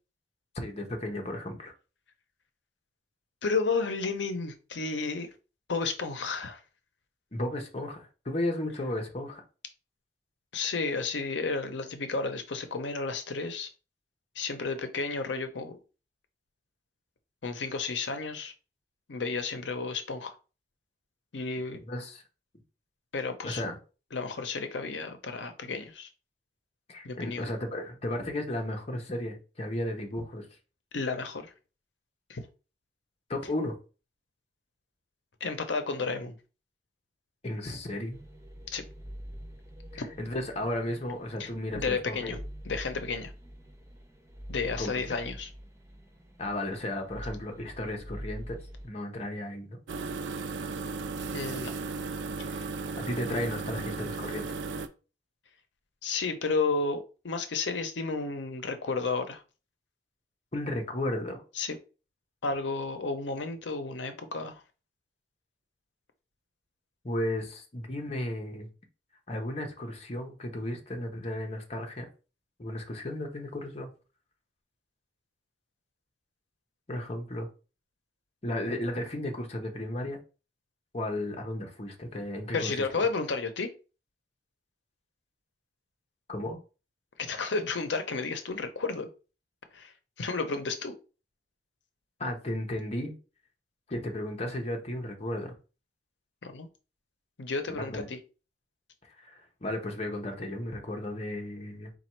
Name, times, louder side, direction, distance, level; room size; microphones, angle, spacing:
voice 1, 0.5-1.7 7.3-9.4 21.8-22.2 23.4-23.8 26.9-30.5 33.3-33.8 37.4-38.2 39.9-42.4 44.8-45.2 46.4-48.6 48.8-49.8 53.0-54.5 60.5-61.4 67.0-68.7 69.3-72.1 72.6-73.9 76.9-77.5 78.4-80.2 80.9-83.0 86.3-86.6 92.2-93.1 93.9-95.5 97.7-98.1 99.2-101.9, left 1 dB, 35° left, 0.8 m, -34 dB
voice 2, 3.4-5.3 5.7-6.6 10.5-13.7 14.4-15.8 17.4-18.5 19.1-20.3 21.3-21.8 23.1-23.6 24.1-26.1 27.0-27.5 30.9-31.5 32.3-32.4 35.4-36.4 38.7-38.8 41.4-41.5 41.7-42.4 42.7-43.3 44.5-45.5 51.3-51.7 52.5-52.7 56.0-59.4 61.6-61.8 62.4-64.6 82.5-83.7 87.2-89.1 89.7-89.9 90.2-90.9 96.4-96.7 97.4-98.2, left 4 dB, 80° left, 0.7 m, -32 dB
sound 1, 38.1-48.9, equal, 15° right, 0.6 m, -45 dB
sound 2, 49.9-54.9, right 4 dB, 85° right, 0.4 m, -35 dB
4.2 x 2.3 x 4.4 m
head